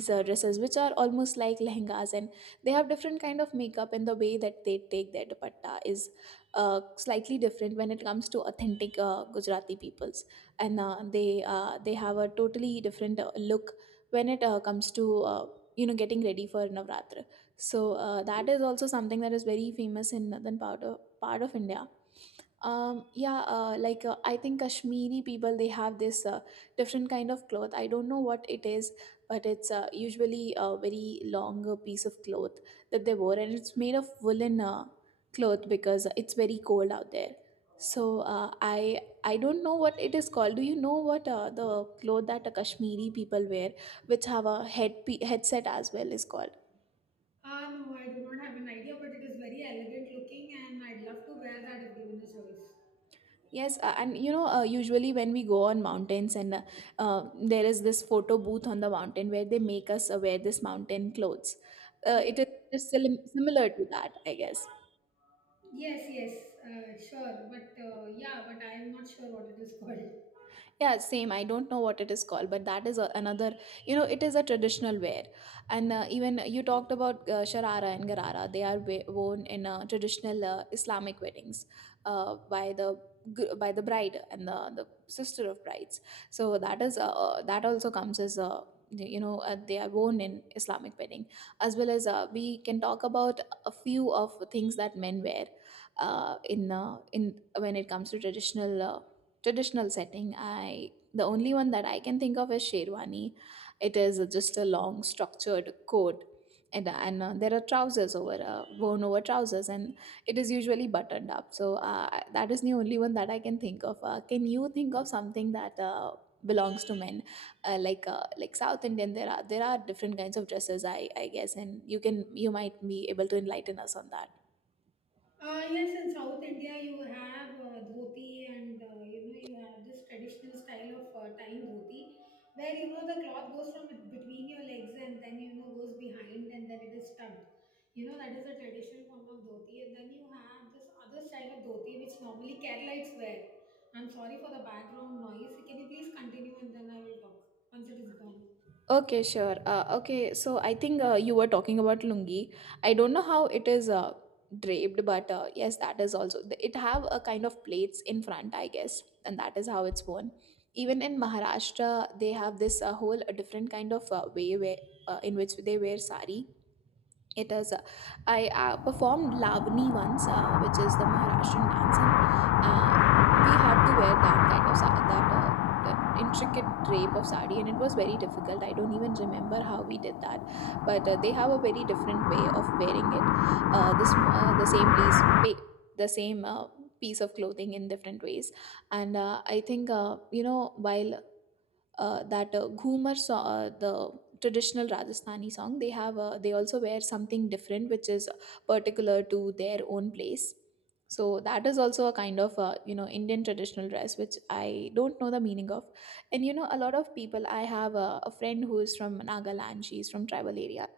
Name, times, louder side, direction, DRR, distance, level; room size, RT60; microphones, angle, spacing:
voice 1, 0.0-13.7 14.1-15.5 15.8-21.9 22.2-22.3 22.6-34.9 35.3-37.3 37.8-46.5 53.5-62.4 62.7-64.8 70.5-83.0 83.2-88.6 88.9-99.0 99.4-106.2 106.7-116.2 116.4-124.3 148.9-154.2 154.5-160.3 160.8-164.8 165.1-166.5 167.4-173.0 173.3-175.5 175.8-185.6 186.0-191.2 192.0-194.1 194.4-200.5 201.1-210.9, right 6 dB, 30° right, 21 dB, 0.5 m, -31 dB
voice 2, 37.7-38.2 47.4-52.9 53.7-53.8 61.8-62.4 65.2-70.2 125.4-137.4 137.7-147.3 147.7-148.4, right 1 dB, 50° right, 0 dB, 7.6 m, -43 dB
sound 1, 156.4-156.5 156.9-157.3 158.8-158.9 159.9-160.3 160.8-160.9 161.5-161.6 162.7-163.0, left 5 dB, 30° left, 1.0 m, -42 dB
sound 2, 168.7-185.5, left 17 dB, 85° left, 0.5 m, -26 dB
21.5 x 8.6 x 7.8 m, 1.0 s
cardioid pair, 90°, 20 cm